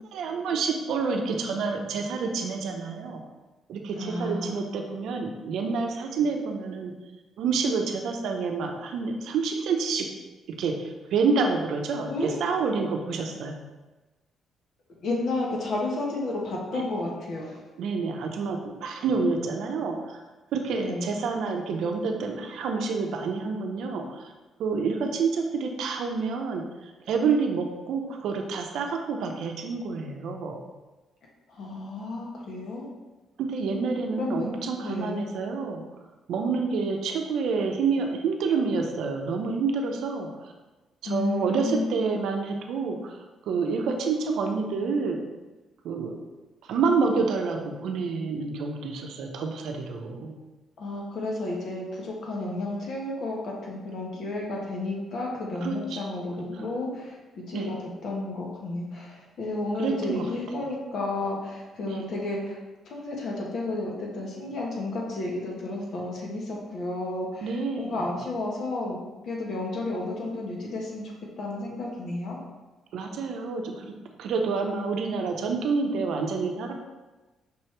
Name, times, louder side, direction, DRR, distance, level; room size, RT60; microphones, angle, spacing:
voice 1, 0.1-3.2 3.7-6.9 7.4-10.1 10.6-13.6 16.7-16.8 17.8-20.2 20.5-24.3 24.6-30.6 33.4-35.8 36.3-40.5 41.0-43.2 43.5-45.2 45.8-46.2 46.6-50.4 55.6-56.0 56.4-56.7 57.5-57.7 59.8-60.3 61.8-62.0 67.4-68.0 72.9-73.9 74.2-76.7, right 4 dB, 80° right, 3 dB, 0.6 m, -28 dB
voice 2, 3.9-4.6 12.1-12.5 15.0-17.6 20.8-21.1 31.5-32.9 34.2-35.2 41.0-42.0 50.8-62.6 62.8-69.0 69.2-72.4, left 2 dB, 65° left, -2 dB, 1.1 m, -32 dB
5.3 x 2.9 x 3.2 m, 1.2 s
cardioid pair, 90°, 0 cm